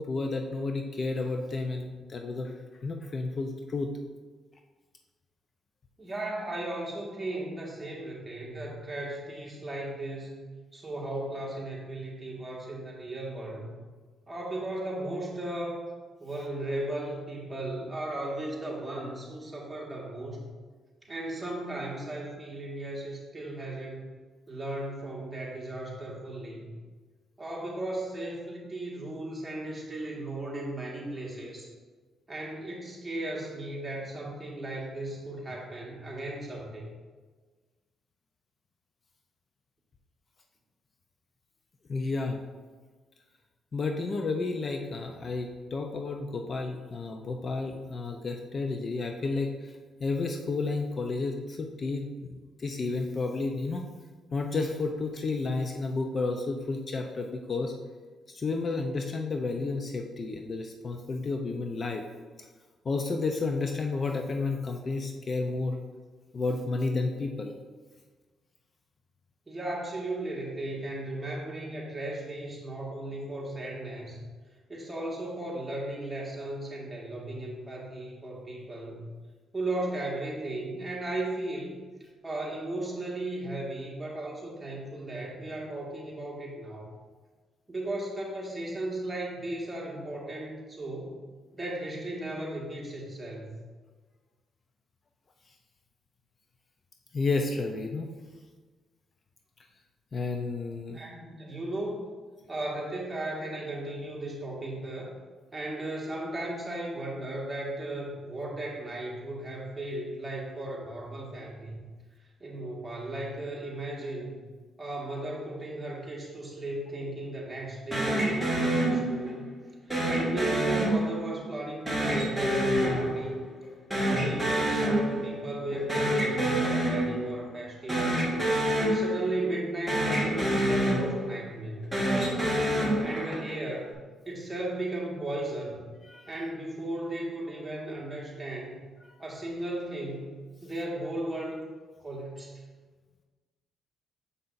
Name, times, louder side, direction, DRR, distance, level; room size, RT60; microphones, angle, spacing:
voice 1, 0.0-2.5 2.8-3.9 41.9-42.4 43.7-49.7 50.0-53.8 54.3-57.7 58.3-62.0 62.8-65.8 66.3-67.5 97.1-98.1 100.1-101.0 136.1-136.3, left 3 dB, 40° left, 4 dB, 0.5 m, -31 dB
voice 2, 6.0-10.5 10.7-13.8 14.3-15.8 16.2-20.4 21.0-24.0 24.5-26.7 27.4-31.7 32.3-36.8 69.5-74.2 74.7-79.0 79.5-81.7 82.2-86.9 87.7-91.2 91.5-93.5 100.9-102.1 102.5-105.1 105.5-111.9 112.4-114.4 114.8-119.5 119.9-123.4 124.0-128.4 128.8-131.8 133.0-133.9 134.2-135.8 136.3-138.8 139.2-141.7 142.0-142.6, right 1 dB, 15° right, -4 dB, 1.7 m, -36 dB
sound 1, 117.9-119.4 119.9-121.4 121.9-123.6 123.9-125.4 125.7-127.4 127.8-129.6 129.9-131.4 131.8-133.6, right 1 dB, ahead, 1.7 m, -27 dB
6.7 x 5.5 x 2.6 m, 1.4 s
cardioid pair, 90°, 0 cm